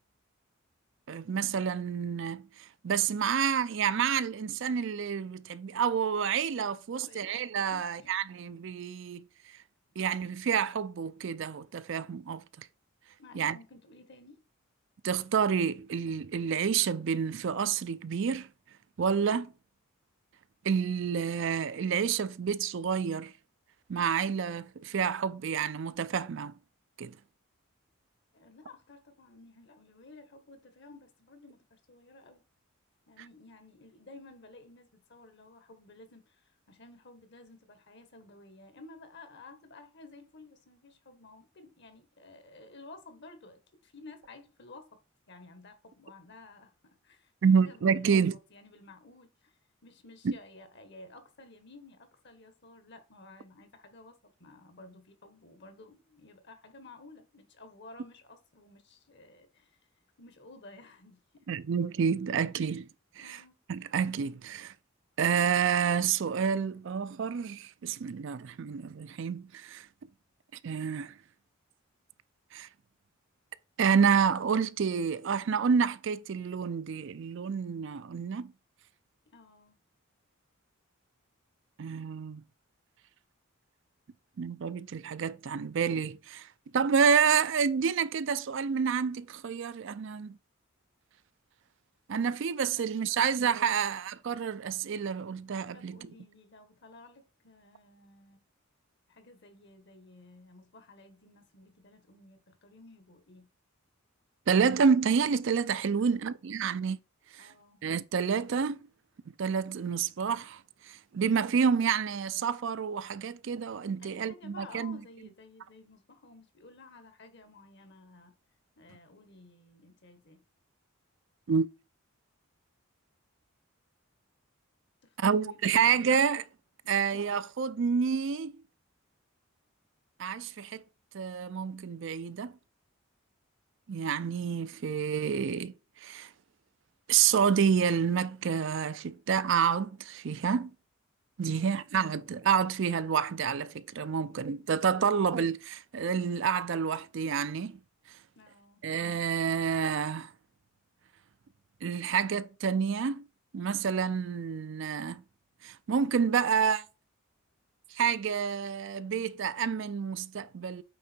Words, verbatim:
مثلا. بس مع يعني مع الإنسان اللي بتحب أو عيلة في وسط عيلة، يعني بي يعني فيها حب وكده وتفاهم أفضل. معلش يعني ممكن تقولي تاني؟ تختاري ال- العيشة بين في قصر كبير، ولا ال- العيشة في بيت صغير مع عيلة فيها حب يعني متفاهمة كده؟ لا اختار طبعا يعني الأولوية للحب والتفاهم، بس برضه ما تبقاش صغيرة قوي. يعني يعني ال- دايما بلاقي الناس بتصور اللي هو حب لازم، عشان الحب لازم تبقى الحياة سوداوية، يا اما بقى هتبقى الحياة زي الفل بس مفيش حب. ما هو ممكن يعني آه، الوسط برضو اكيد في ناس عايشة في الوسط، يعني عندها حب وعندها حاجة مهم. أكيد. بالوسط، يعني بالمعقول. مش مش يا يا يا اقصى اليمين يا اقصى اليسار، لا ما هو انا عايزة حاجة وسط، ما برضو في حب وبرضو يبقى حاجة معقولة، مش افورة مش قصر ومش آه، ومش أوضة يعني. أكيد أكيد اه. أكيد. آه سؤال آخر. بسم الله الرحمن الرحيم. آه أنا قلت، إحنا قلنا حكاية اللون دي، اللون قلنا. اه. آه غابت الحاجات عن بالي. طب آه، ادينا كده سؤال من عندك، خياري. أنا أنا في بس اللي مش عايزة أح- أكرر أسئلة قلتها قبل طيب كده. قولي لي لو طلع لك آه، حاجة زي زي مصباح علاء الدين مثلا، بيكي تلات أمنيات تختاريهم يبقوا ايه؟ ثلاثة، متهيألي ثلاثة حلوين أوي يعني. اه. آه، ثلاثة، ثلاث مصباح بما فيهم يعني سفر وحاجات كده أي وانتقال حاجة من بقى، مكان اه زي لمكان. زي زي المصباح، هو مش بيقول لها على حاجة معينة. آه، قولي اللي انت عايزاه. تختاري أول ويبقوا ايه؟ حاجة آه، ياخدني أعيش في حتة ممكن بعيدة، يعني في السعودية، المكة، في بتاع أقعد فيها. دي هي أقعد أقعد فيها لوحدي، على فكرة ممكن تتطلب ال- القعدة لوحدي يعني. اه. آه الحاجة التانية مثلا، آه، ممكن بقى حاجة بيت أأمن مستقبل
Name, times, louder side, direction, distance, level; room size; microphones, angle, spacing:
voice 1, 1.1-9.3 10.0-12.7 13.4-13.6 15.0-18.5 19.0-19.5 20.6-23.3 23.9-26.5 27.0-27.2 47.4-48.4 50.2-50.3 61.5-62.8 63.2-63.3 63.7-64.7 65.2-69.9 70.6-71.1 72.5-72.7 73.8-78.5 81.8-82.4 84.4-86.5 86.7-90.4 92.1-96.1 104.5-107.0 107.3-107.5 107.8-108.8 109.4-110.6 110.9-115.0 121.5-121.7 125.2-126.4 126.9-128.5 130.2-130.8 131.1-132.5 133.9-135.7 136.0-136.3 137.1-140.7 141.4-147.8 148.8-150.3 151.8-153.2 153.5-155.2 155.6-156.8 157.9-160.8, right 6 dB, 60° right, 0.4 m, -29 dB
voice 2, 6.7-7.3 7.7-8.1 13.2-14.4 28.3-32.4 33.1-45.0 45.3-59.9 60.2-61.5 62.3-62.5 63.2-63.6 79.3-79.8 92.7-93.4 95.7-98.4 99.1-103.5 106.0-106.3 107.3-107.8 114.0-118.3 118.8-120.4 125.0-126.1 126.8-127.1 141.5-141.8 144.2-144.7 145.0-145.4 148.4-148.8, left 2 dB, 55° left, 1.3 m, -53 dB
8.6 x 3.7 x 4.4 m
head